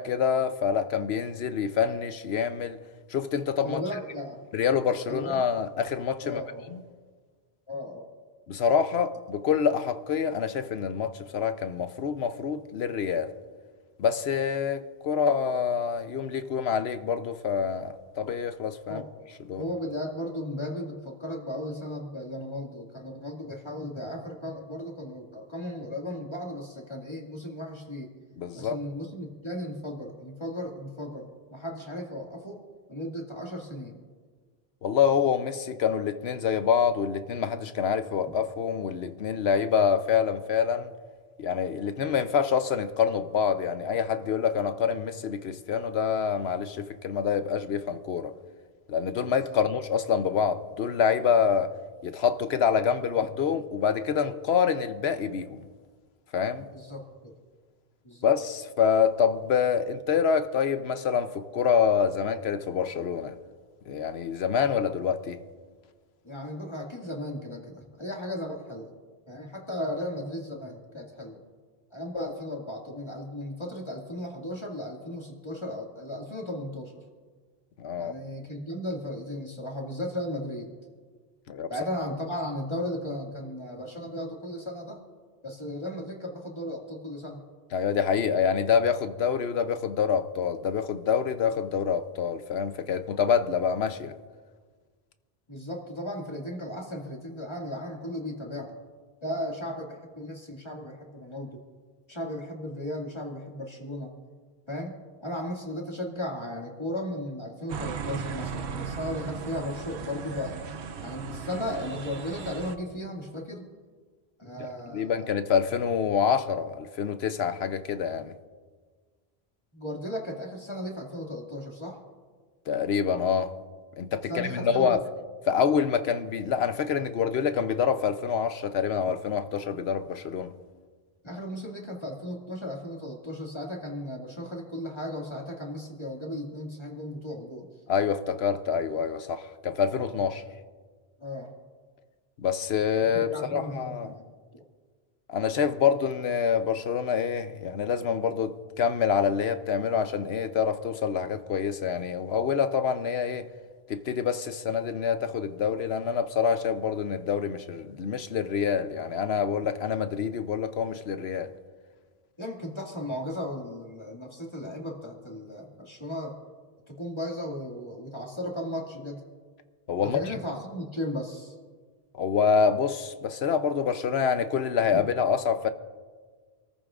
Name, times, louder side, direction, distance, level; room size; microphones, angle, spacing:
voice 1, 0.0-2.8 3.1-3.8 4.5-6.4 6.7-6.8 8.5-13.3 14.0-19.0 19.5-19.6 28.4-28.8 34.8-40.9 41.4-48.3 48.9-51.7 52.0-55.6 56.3-56.7 58.2-63.3 63.9-65.4 77.8-78.1 81.5-81.7 87.7-94.1 114.9-118.3 122.7-123.5 124.0-125.0 125.5-130.5 137.9-140.4 142.4-144.1 145.3-153.5 153.9-161.5 169.9-170.3 172.1-175.7, left 7 dB, 80° left, 1.0 m, -26 dB
voice 2, 3.6-4.4 5.1-5.4 6.2-6.6 7.7-8.1 18.9-19.1 19.6-28.1 28.5-32.6 32.9-34.0 49.5-49.6 56.7-57.3 58.0-58.3 66.2-68.9 69.3-71.4 71.9-76.9 78.0-80.7 81.7-85.0 85.4-87.4 95.5-98.8 99.2-101.6 102.1-104.1 104.7-110.6 111.0-113.6 114.4-115.3 119.7-122.0 124.3-125.0 131.2-137.7 141.2-141.5 143.1-144.3 162.4-166.4 166.9-169.2 170.0-171.5 174.9-175.0, left 1 dB, 25° left, 2.2 m, -35 dB
sound 1, 107.7-112.8, right 7 dB, 90° right, 1.0 m, -37 dB
27.0 x 14.0 x 2.5 m
omnidirectional pair, 1.1 m